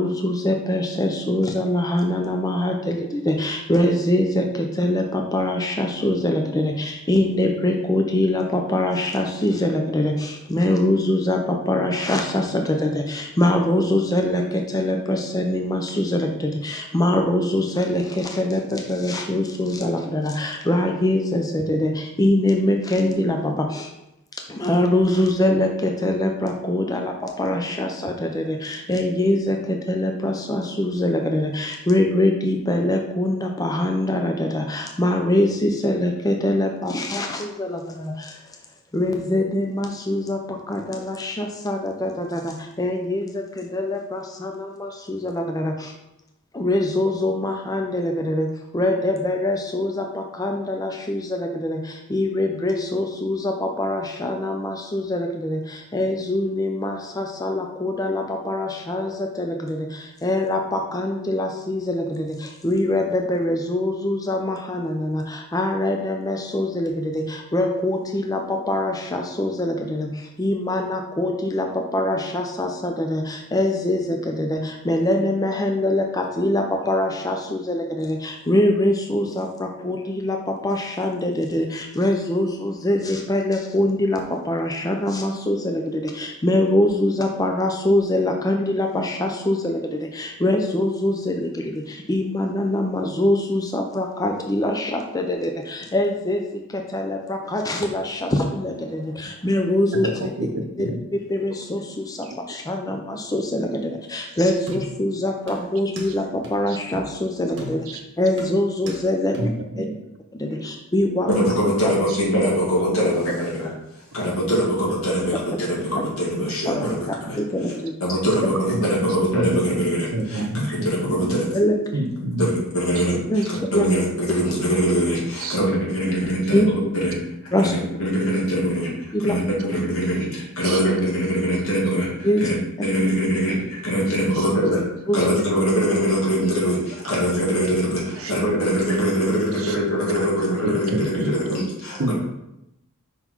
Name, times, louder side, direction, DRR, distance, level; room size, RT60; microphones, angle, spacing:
voice 1, 0.0-23.9 24.5-38.4 38.9-45.9 46.5-100.3 100.8-107.9 108.2-109.5 109.8-109.9 110.3-111.3 116.6-116.9 117.3-117.9 121.5-121.7 123.3-123.8 126.5-126.7 127.5-127.7 129.1-129.3 132.2-132.5 135.1-135.3, left 1 dB, 15° left, 3 dB, 0.5 m, -23 dB
voice 2, 99.9-101.0 102.3-102.4 102.9-103.0 103.9-104.0 106.7-106.8 107.9-108.0 109.4-110.0 110.6-110.7 111.4-111.5 112.1-112.2 112.9-113.0 118.7-118.9 119.3-119.6 120.1-121.4 121.9-122.6 122.9-123.0 125.4-125.7 127.1-127.2 130.6-130.8 134.3-134.6 137.1-137.2 138.2-138.3 139.6-139.8 140.2-140.3 140.6-141.4 142.0-142.1, right 1 dB, 80° right, 5 dB, 0.8 m, -28 dB
sound 1, 104.7-105.1 105.5-106.2 106.4-106.5 106.9-107.1 107.6-108.0 108.4-109.1 109.3-109.4, equal, 60° right, 1.2 m, -35 dB
voice 3, 111.3-113.7 114.1-117.4 118.0-121.5 122.4-123.2 123.7-126.6 126.9-127.1 127.6-128.9 129.2-132.5 132.8-133.5 133.8-134.8 135.1-136.8 137.1-142.1, equal, 75° left, -4 dB, 2.3 m, -22 dB
5.4 x 4.0 x 4.5 m, 0.89 s
head